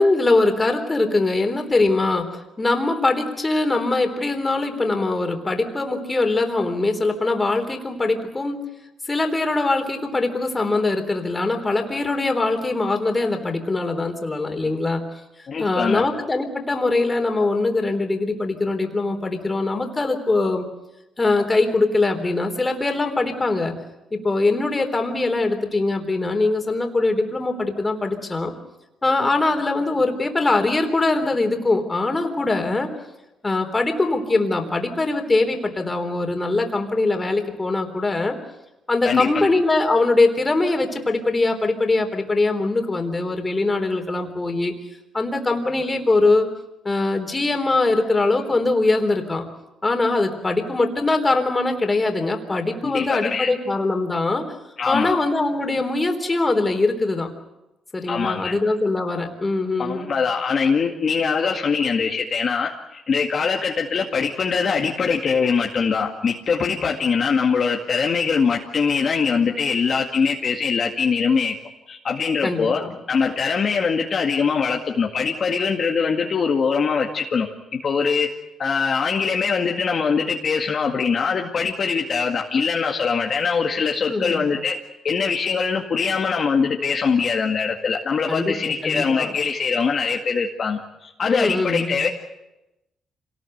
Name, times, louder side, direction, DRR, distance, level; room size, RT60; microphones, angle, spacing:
voice 1, 0.0-8.6 9.1-15.0 15.6-20.7 21.2-23.7 24.1-28.5 29.0-32.9 33.4-38.3 38.9-44.7 45.1-46.5 46.8-49.5 49.8-54.4 54.9-57.3 57.9-60.1 72.4-72.9 84.1-84.5 88.3-89.3 91.3-92.0, left 2 dB, 20° left, 5 dB, 3.7 m, -22 dB
voice 2, 15.5-16.0 39.0-39.4 52.8-53.5 54.8-55.1 58.1-58.5 59.8-71.5 71.9-72.8 73.1-77.5 77.8-78.3 78.6-84.8 85.0-92.1, left 5 dB, 50° left, 1 dB, 2.0 m, -22 dB
26.5 x 19.0 x 8.0 m, 0.95 s
cardioid pair, 90°, 0 cm